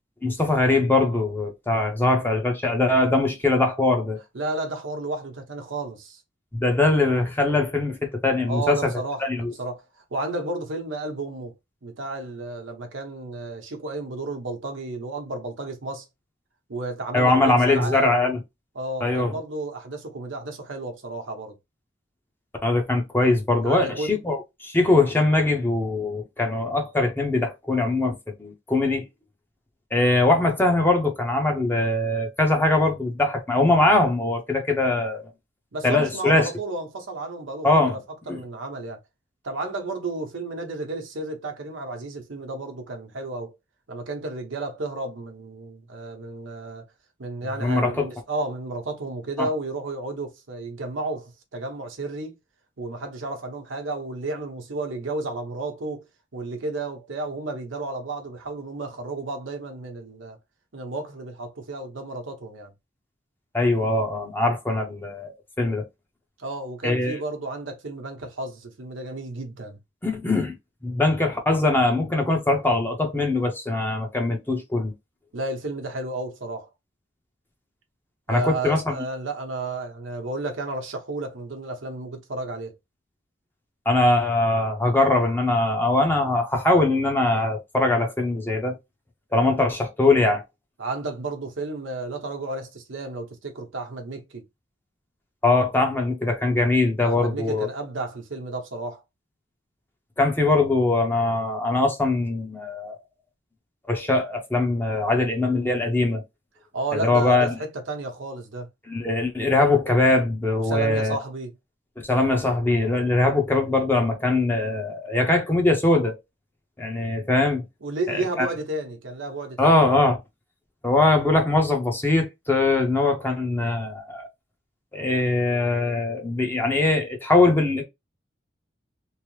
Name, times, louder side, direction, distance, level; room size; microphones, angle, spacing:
voice 1, 0.2-4.2 6.5-8.9 9.2-9.5 17.1-18.4 19.0-19.3 22.6-29.0 29.9-35.2 35.8-36.5 37.6-38.0 38.3-38.4 47.6-48.1 49.4-49.5 63.5-65.9 66.8-67.2 70.0-70.6 70.8-74.9 78.3-78.9 83.9-88.8 89.3-90.4 95.4-97.7 100.2-103.0 103.9-106.2 106.9-107.6 108.9-111.2 112.0-116.1 116.8-117.6 118.1-118.5 119.6-120.2 120.8-124.3 124.9-127.8, left 2 dB, 10° left, 0.6 m, -22 dB
voice 2, 4.3-6.2 8.5-11.5 11.8-16.0 16.7-18.1 18.8-21.6 23.6-24.2 35.7-38.0 38.3-39.0 39.4-43.6 43.9-46.8 47.2-52.4 52.8-56.0 56.3-60.4 60.7-62.7 66.4-69.8 75.3-76.7 78.3-82.8 89.4-89.5 90.8-94.4 97.0-99.0 106.7-108.7 110.7-111.5 117.8-119.8 120.9-121.1, right 2 dB, 80° right, 0.9 m, -32 dB
3.1 x 2.0 x 3.0 m
head